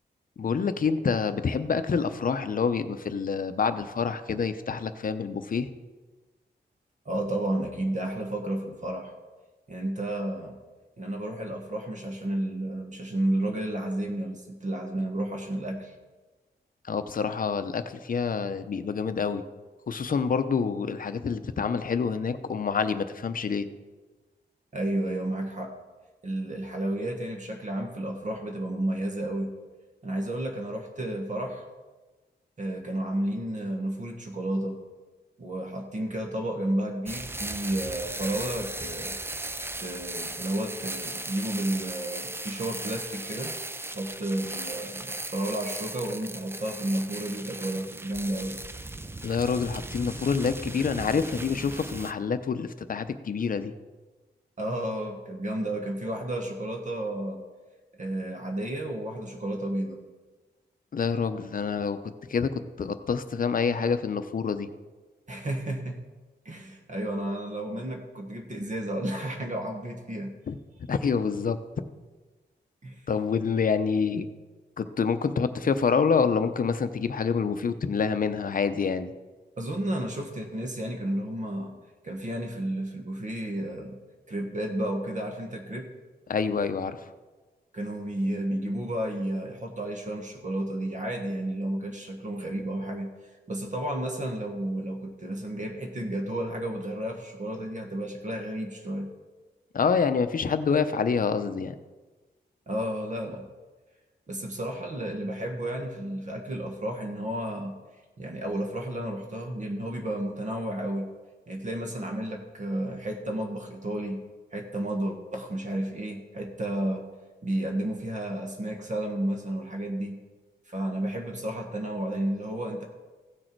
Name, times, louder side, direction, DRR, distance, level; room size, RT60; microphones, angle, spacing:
voice 1, 0.4-5.7 16.8-19.4 19.9-23.7 49.2-53.7 60.9-64.7 70.5-70.6 70.9-71.6 73.1-74.3 74.8-79.1 86.3-87.0 99.7-101.7, left 5 dB, 50° left, 10 dB, 0.7 m, -27 dB
voice 2, 7.0-9.1 9.7-10.6 11.0-15.9 24.7-25.7 26.2-29.5 30.0-31.6 32.6-34.8 35.4-39.2 39.8-43.5 43.9-48.6 54.6-57.4 58.0-60.0 65.3-66.0 66.4-70.3 72.8-73.0 79.6-81.8 82.0-84.0 84.3-85.9 87.7-93.1 93.5-99.1 102.7-103.5 104.3-107.8 108.2-111.1 111.5-114.2 114.5-117.1 117.4-120.2 120.7-122.8, right 1 dB, 45° right, 2 dB, 1.3 m, -32 dB
sound 1, 37.1-52.1, right 2 dB, 15° right, 0.4 m, -37 dB
16.0 x 6.5 x 4.6 m, 1.3 s
wide cardioid pair, 140°, 18 cm